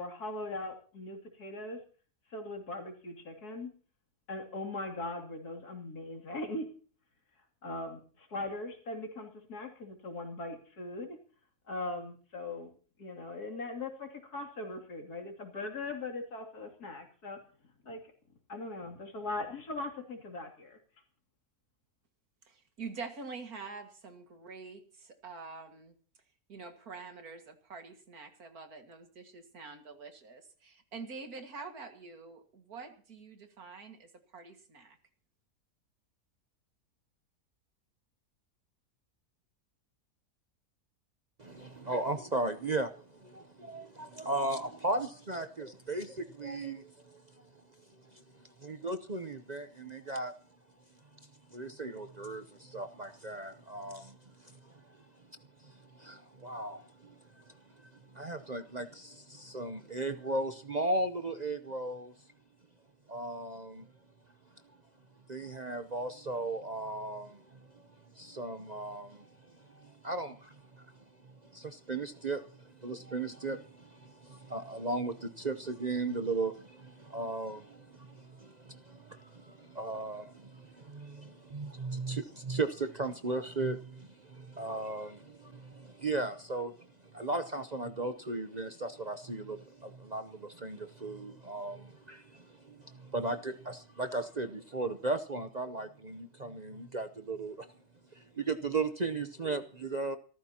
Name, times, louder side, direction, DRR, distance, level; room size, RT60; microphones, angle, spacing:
voice 1, 0.0-1.8 2.3-3.7 4.3-6.7 7.6-11.2 11.7-12.7 13.0-17.4 17.9-18.0 18.5-20.8, left 2 dB, 85° left, 2 dB, 3.3 m, -40 dB
voice 2, 22.5-25.9 26.5-35.0, right 4 dB, 75° right, 6 dB, 2.4 m, -46 dB
voice 3, 41.4-47.2 47.5-47.6 48.1-50.3 51.5-55.0 55.6-62.1 63.1-63.9 65.3-67.9 68.1-70.9 71.4-97.7 98.1-100.2, right 2 dB, 35° right, 8 dB, 0.7 m, -37 dB
27.5 x 14.5 x 2.9 m, 0.43 s
omnidirectional pair, 1.6 m